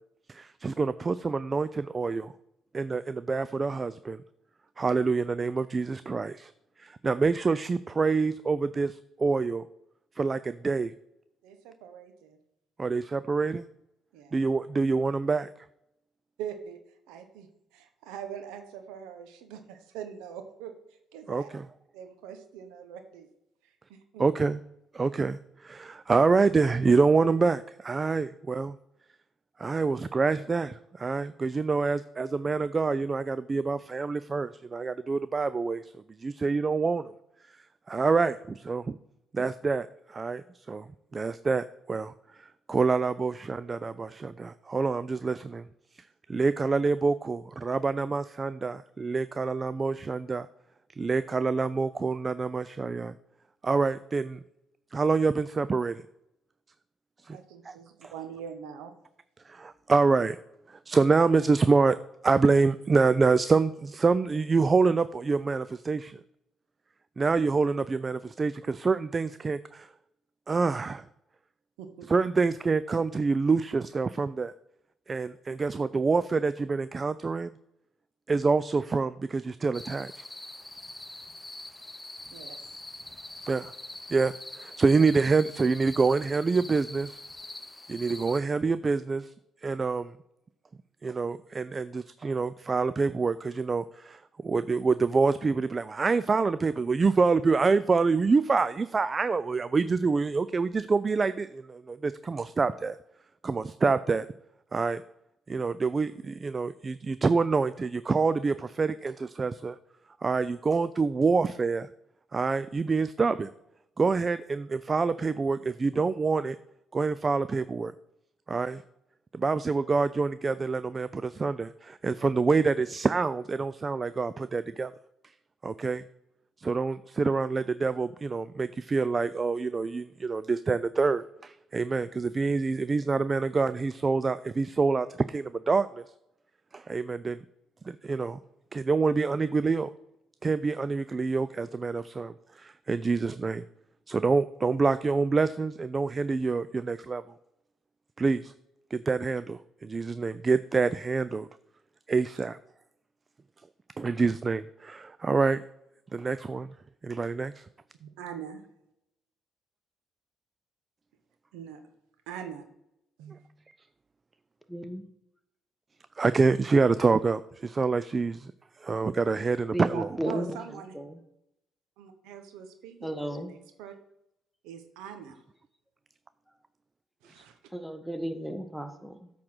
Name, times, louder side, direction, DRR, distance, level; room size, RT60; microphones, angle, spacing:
voice 1, 0.3-2.3 2.7-4.2 4.8-6.5 6.8-9.6 10.2-10.9 12.8-13.6 14.3-15.5 21.3-21.6 24.2-24.6 24.9-25.4 25.6-28.7 29.6-35.8 36.2-37.1 37.9-39.0 39.3-39.9 40.1-40.8 41.1-42.1 42.7-45.6 46.3-50.5 51.0-53.1 53.6-54.4 54.9-56.0 57.3-57.4 57.7-57.8 58.0-58.1 59.5-60.4 60.9-62.0 62.2-66.2 67.2-69.9 70.5-71.0 72.1-74.5 75.1-77.5 78.3-80.2 83.5-83.7 84.1-84.3 84.6-87.2 87.9-89.3 89.6-90.1 91.0-103.0 103.4-104.3 104.7-105.0 105.5-109.8 110.2-111.9 112.3-113.5 114.0-116.6 116.9-117.9 118.5-118.8 119.3-124.9 125.6-126.0 126.6-135.9 136.7-137.4 138.0-138.4 138.7-139.9 140.4-143.6 144.1-147.2 148.2-148.5 148.9-151.5 152.1-152.6 154.0-155.6 156.1-156.7 157.0-157.6 166.2-168.5 168.8-170.1, right 4 dB, 35° right, 14 dB, 0.3 m, -26 dB
voice 2, 11.4-12.4 14.1-14.4 16.4-16.8 17.1-17.5 17.7-20.7 21.1-21.5 21.9-23.3 23.9-24.2 57.3-58.9 71.8-72.1 82.3-82.7 84.9-85.1 158.0-158.6 161.5-161.8 162.3-162.6 163.2-163.3 169.9-170.9 172.0-173.9 174.6-175.4 177.2-177.6, right 8 dB, 85° right, 8 dB, 0.9 m, -42 dB
sound 1, 79.7-88.4, left 2 dB, 15° left, 0.9 m, -44 dB
voice 3, 164.7-165.0 169.7-171.2 173.0-173.5 177.7-179.3, right 1 dB, 5° right, 7 dB, 1.1 m, -34 dB
8.6 x 3.8 x 6.2 m, 0.81 s
supercardioid pair, 65°, 0 cm